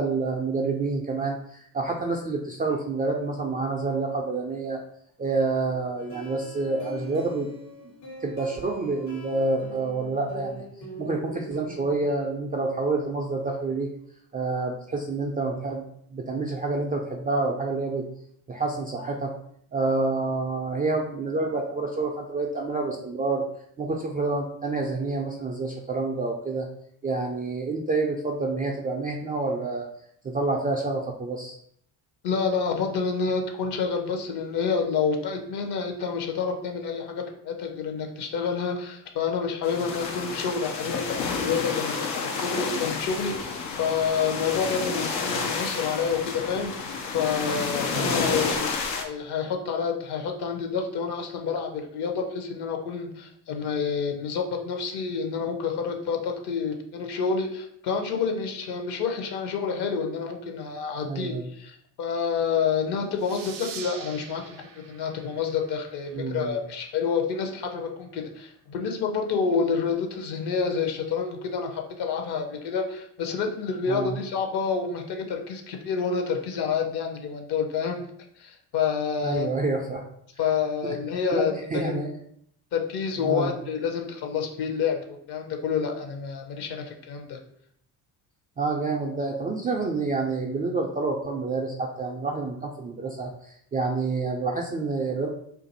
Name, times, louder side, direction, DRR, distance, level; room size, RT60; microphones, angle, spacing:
voice 1, 0.0-4.8 5.2-7.5 8.2-10.6 11.0-13.9 14.3-15.8 16.1-18.0 18.5-19.3 19.7-23.4 23.8-26.7 27.0-29.9 30.2-31.6 47.9-48.2 61.0-61.5 66.1-66.6 73.9-74.1 79.2-80.0 81.3-82.1 83.2-83.5 88.6-95.3, right 3 dB, 20° right, 0 dB, 0.3 m, -28 dB
sound 1, 6.0-12.1, right 1 dB, 70° left, 1.2 m, -42 dB
voice 2, 32.2-64.6 64.9-78.0 78.4-79.5 80.4-81.9 82.7-87.4, left 6 dB, 55° left, 3 dB, 0.7 m, -28 dB
sound 2, 39.6-49.0, left 5 dB, 85° left, 0.6 m, -30 dB
sound 3, 63.2-66.4, right 7 dB, 70° right, 0.6 m, -44 dB
2.5 x 2.5 x 4.0 m, 0.70 s
figure-of-eight pair, 45°, 50 cm